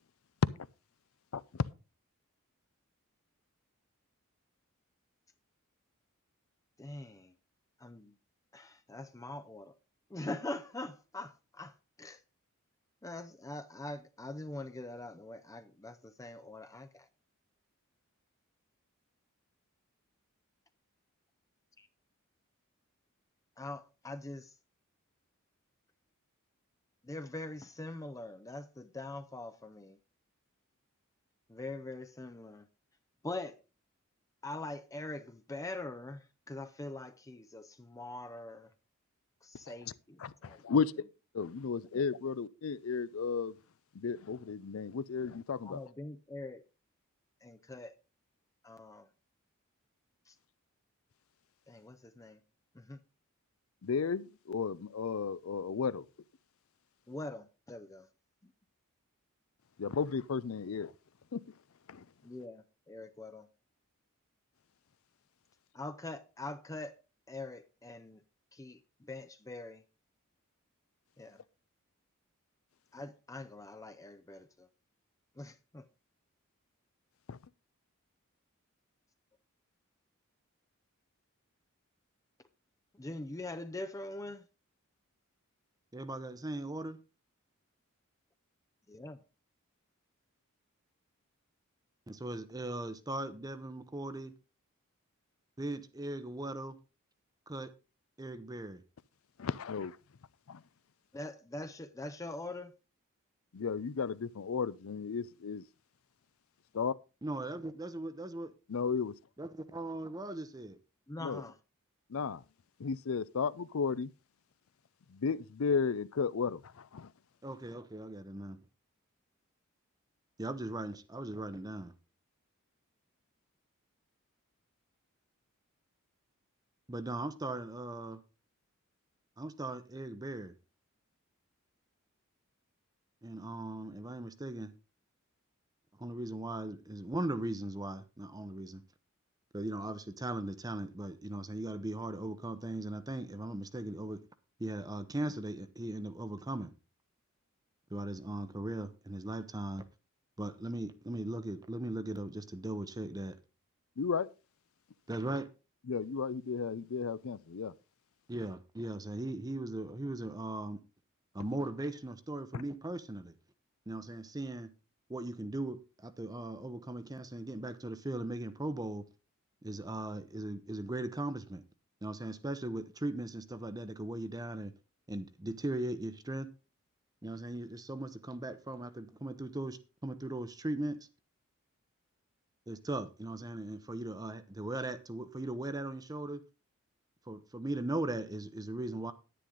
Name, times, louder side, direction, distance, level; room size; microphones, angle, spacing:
voice 1, 1.3-1.7 39.8-39.9 40.2-40.9 41.3-43.6 43.9-45.8 53.8-56.1 59.8-60.9 61.3-61.6 61.9-62.1 77.3-77.4 99.4-100.0 100.5-100.6 103.5-105.6 106.7-107.0 108.7-109.1 111.2-111.4 112.1-112.4 112.8-114.1 115.1-117.1 154.0-154.3 155.9-157.7 162.5-162.6, left 5 dB, 70° left, 0.5 m, -34 dB
voice 2, 6.8-7.3 7.8-8.1 8.5-9.7 10.1-11.7 12.0-12.2 13.0-17.1 21.8-21.9 23.6-24.5 27.0-30.0 31.5-32.7 33.2-33.6 34.4-38.7 39.4-40.6 45.7-46.6 47.4-47.9 48.6-49.1 50.3-50.4 51.7-52.4 52.8-53.0 57.1-58.1 62.2-63.5 65.7-66.9 67.3-68.2 68.5-68.8 69.1-69.8 71.2-71.4 72.9-74.7 75.4-75.8 83.0-84.4 88.9-89.2 101.1-102.7 111.1-111.5, left 2 dB, 15° left, 0.5 m, -43 dB
voice 3, 85.9-87.0 92.1-94.3 95.6-96.8 97.5-97.7 98.2-98.8 107.2-108.5 109.4-110.8 117.4-118.6 120.4-121.9 126.9-128.2 129.4-130.6 133.2-134.7 136.0-138.8 139.5-144.2 144.6-146.7 147.9-149.8 150.4-153.4 155.1-155.5 158.3-160.8 161.3-163.4 163.9-164.7 165.1-169.0 169.6-171.6 172.0-174.7 175.1-176.5 177.2-181.1 182.7-186.4 187.3-189.1, right 1 dB, 20° right, 0.7 m, -39 dB
10.0 x 10.0 x 3.8 m
head